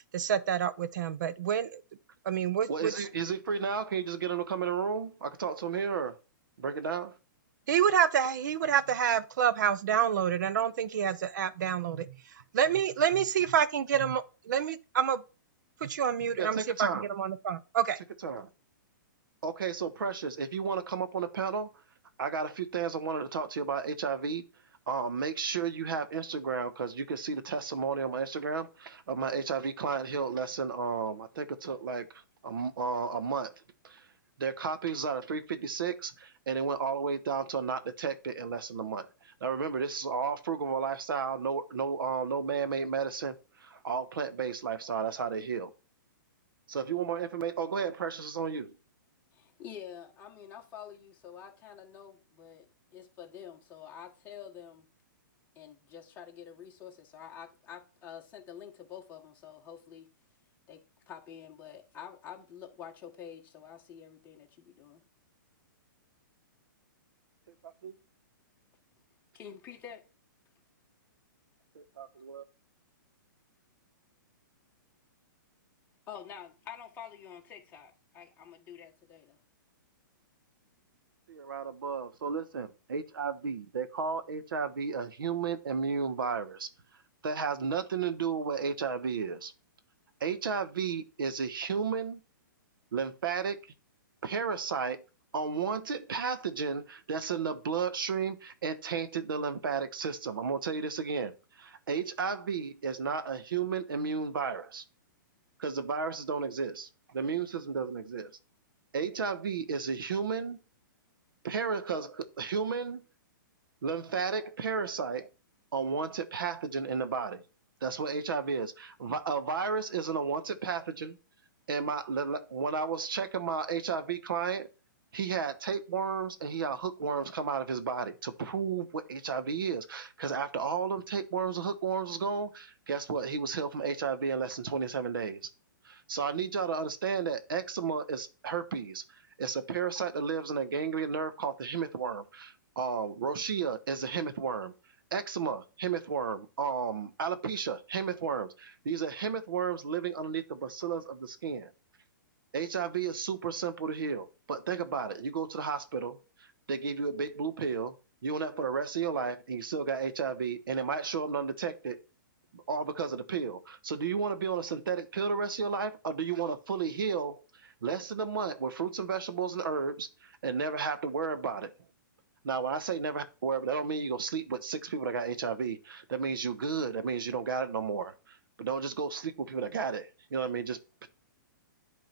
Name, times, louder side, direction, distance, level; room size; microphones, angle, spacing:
voice 1, 0.1-1.8 2.2-3.0 7.7-12.2 12.5-15.2 15.8-18.0, right 8 dB, 60° right, 0.7 m, -28 dB
voice 2, 2.7-6.2 6.6-7.2 16.3-17.1 18.2-18.5 19.4-21.7 22.2-24.4 24.9-33.5 33.8-34.1 34.4-45.7 46.7-48.8 67.6-67.9 71.7-72.4 81.3-86.7 87.2-89.5 90.2-92.2 92.9-93.7 94.2-95.0 95.3-104.8 105.6-108.3 108.9-110.6 111.4-113.1 113.8-115.3 115.7-117.4 117.8-121.2 121.7-124.7 125.1-135.5 135.8-144.7 145.1-151.7 152.5-157.9 158.2-162.0 162.5-171.7 172.4-180.8, right 6 dB, 85° right, 1.2 m, -33 dB
voice 3, 49.3-54.9 55.5-60.1 60.7-60.8 61.1-65.0 69.3-70.0 76.1-79.4, left 9 dB, 15° left, 1.5 m, -48 dB
10.5 x 3.8 x 4.5 m
hypercardioid pair, 160°, 11 cm